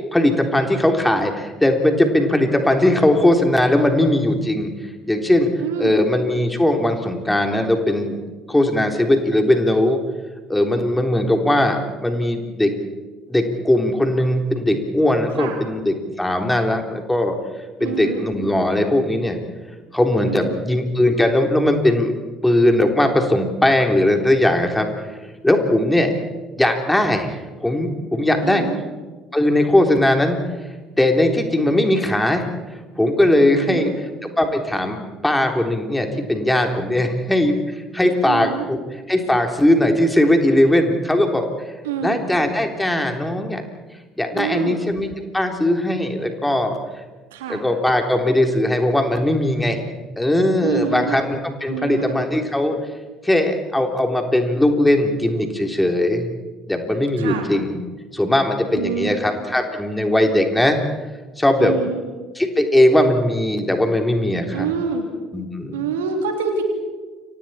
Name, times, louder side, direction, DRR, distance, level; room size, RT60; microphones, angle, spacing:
voice 1, 0.1-4.7 5.1-5.5 5.8-8.2 8.5-10.0 10.5-12.7 13.3-17.3 17.8-19.4 19.9-22.1 22.4-24.9 25.4-26.1 26.6-28.6 29.3-30.4 31.0-32.5 33.0-33.9 34.4-38.8 39.1-41.5 42.0-43.6 44.2-46.8 47.5-49.8 50.2-52.8 53.2-56.3 56.7-57.8 58.1-60.8 61.4-61.8 62.4-64.7 65.3-65.8, left 1 dB, 10° left, 3 dB, 3.6 m, -19 dB
voice 2, 5.6-6.0 15.4-15.6 17.8-18.2 20.2-20.6 28.4-28.8 33.5-33.9 38.2-38.6 41.8-42.2 44.3-44.8 47.3-47.6 50.6-51.2 51.7-52.2 57.2-57.5 58.7-59.2 61.6-62.0 64.5-65.1 65.7-66.6, right 6 dB, 75° right, 4 dB, 3.2 m, -26 dB
30.0 x 25.0 x 4.5 m, 1.3 s
figure-of-eight pair, 55°, 0 cm